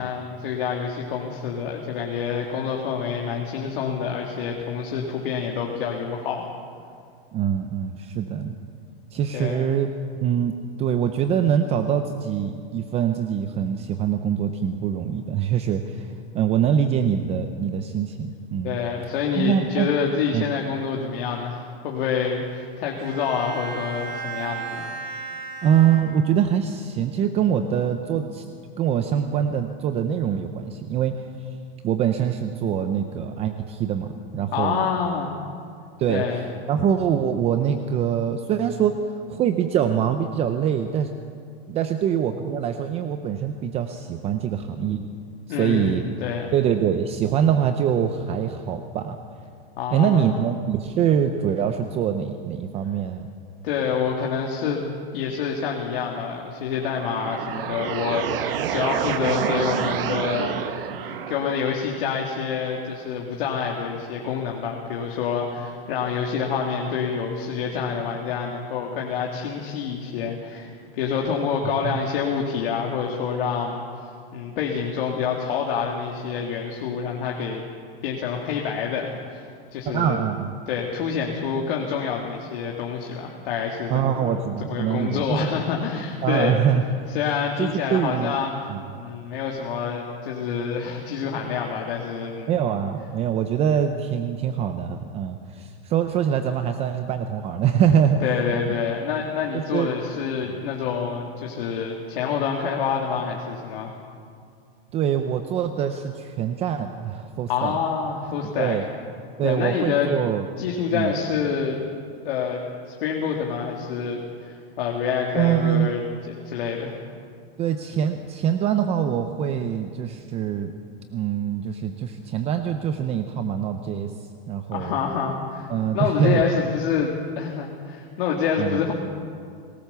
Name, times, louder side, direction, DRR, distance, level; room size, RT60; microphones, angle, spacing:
voice 1, 0.0-6.5 9.3-9.7 18.6-24.9 25.1-25.2 34.5-35.3 36.1-36.5 45.5-46.5 49.8-50.3 53.6-54.8 55.1-73.8 74.3-77.6 78.0-80.2 80.7-84.4 84.7-86.5 87.1-88.5 88.9-92.5 98.2-103.9 107.5-108.8 109.4-110.1 110.6-111.8 112.2-112.6 112.9-116.0 116.4-116.9 124.7-125.7 125.9-128.9, left 6 dB, 60° left, -1 dB, 2.5 m, -27 dB
voice 2, 7.3-8.5 9.1-9.9 10.2-18.8 19.3-19.9 20.3-20.5 25.6-28.4 28.8-31.5 31.8-34.8 36.0-36.2 36.7-41.1 41.7-45.1 45.5-46.0 46.5-49.2 49.9-53.3 71.8-72.0 79.8-80.5 83.9-85.5 86.2-86.8 87.6-88.3 88.7-88.8 92.5-98.3 98.7-98.8 99.5-99.9 104.9-107.8 108.4-108.8 109.4-110.4 110.9-111.1 115.3-115.9 117.6-120.7 121.1-124.1 124.5-125.0 125.7-126.4 128.6-128.8, right 8 dB, 20° right, 7 dB, 0.7 m, -24 dB
Bowed string instrument, 23.0-26.6, right 5 dB, 50° right, 4.9 m, -35 dB
sound 1, 56.7-61.7, right 9 dB, 65° right, 1.6 m, -28 dB
21.0 x 19.0 x 6.9 m, 2.3 s
supercardioid pair, 160°, 30 cm